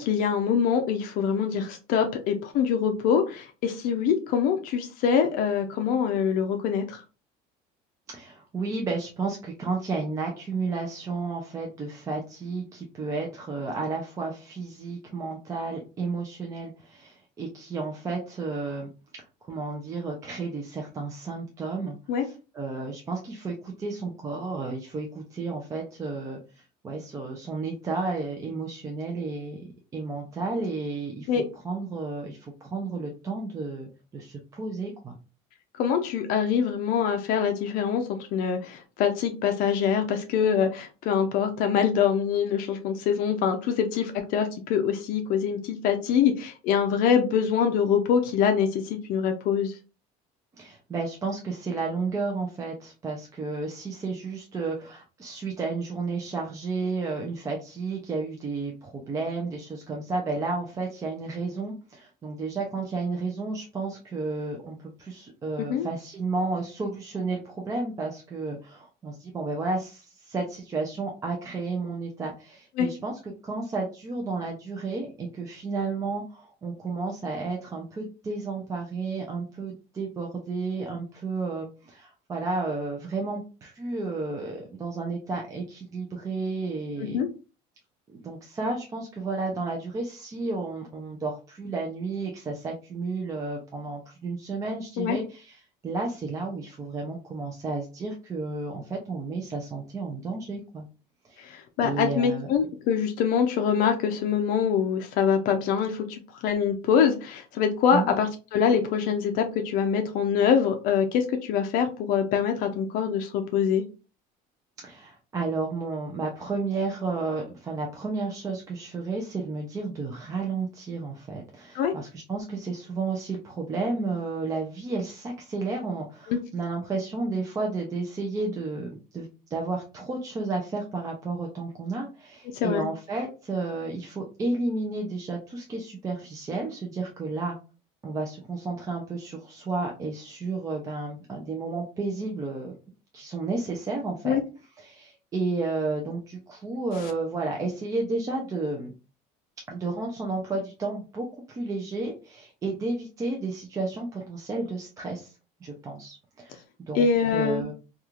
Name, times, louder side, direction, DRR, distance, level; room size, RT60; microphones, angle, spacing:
voice 1, 0.0-7.0 22.1-22.2 31.3-31.4 35.8-49.7 65.6-65.9 72.8-72.9 87.0-87.3 95.0-95.2 101.4-113.8 121.7-121.9 126.3-126.4 132.5-132.9 144.2-144.4 156.9-157.6, left 7 dB, 60° left, 5 dB, 0.4 m, -24 dB
voice 2, 8.1-18.9 19.5-29.6 29.9-35.2 50.6-87.2 88.2-100.9 101.3-101.5 101.8-102.5 107.9-108.1 114.8-137.6 138.0-142.7 143.1-144.4 144.8-148.9 149.7-155.3 155.6-156.6 156.9-157.7, right 3 dB, 20° right, 0 dB, 0.4 m, -32 dB
3.0 x 2.3 x 2.4 m, 0.33 s
cardioid pair, 155°, 16 cm